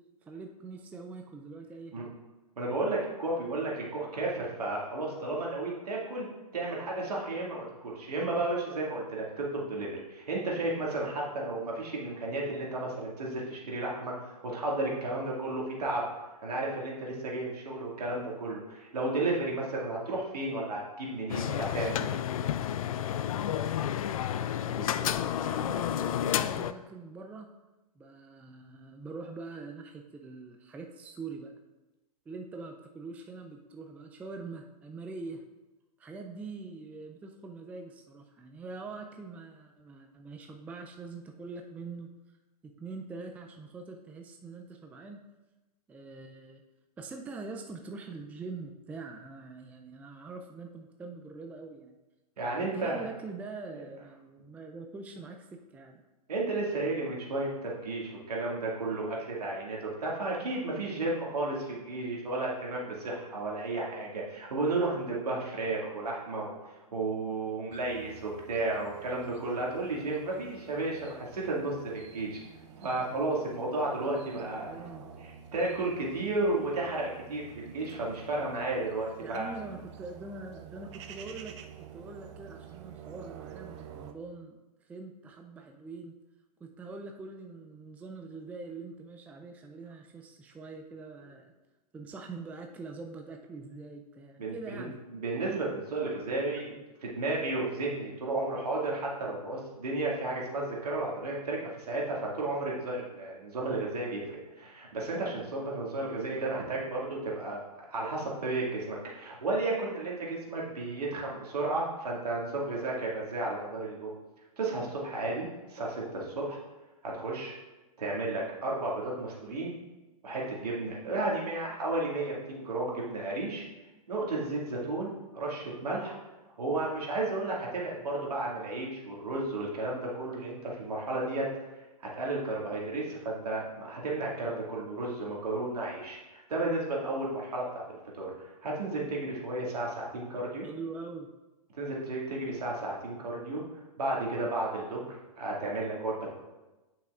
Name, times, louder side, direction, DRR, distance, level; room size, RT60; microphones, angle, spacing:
voice 1, 0.3-2.2 24.7-27.5 27.9-31.5 32.3-35.4 36.0-42.1 42.6-45.2 45.9-46.6 47.0-52.0 52.4-56.0 74.6-75.1 79.2-81.6 81.9-84.6 84.9-86.1 86.6-91.5 91.9-95.0 96.8-96.9 140.6-141.3, right 3 dB, 5° right, 4 dB, 0.4 m, -44 dB
voice 2, 2.6-6.3 6.5-16.1 16.4-22.1 52.4-53.0 53.7-53.8 56.3-66.6 66.9-72.4 72.8-74.7 75.2-79.6 94.4-94.9 95.1-96.7 97.0-114.1 114.6-116.6 117.0-117.6 118.0-119.7 120.2-123.7 124.1-126.1 126.6-131.5 132.0-140.6 141.8-143.6 144.0-146.3, right 2 dB, 75° right, -3 dB, 2.1 m, -33 dB
sound 1, 21.3-26.7, left 10 dB, 60° left, 0.4 m, -31 dB
sound 2, 67.7-84.1, right 8 dB, 45° right, 0.7 m, -50 dB
10.5 x 5.8 x 2.4 m, 1.1 s
hypercardioid pair, 120°, 20 cm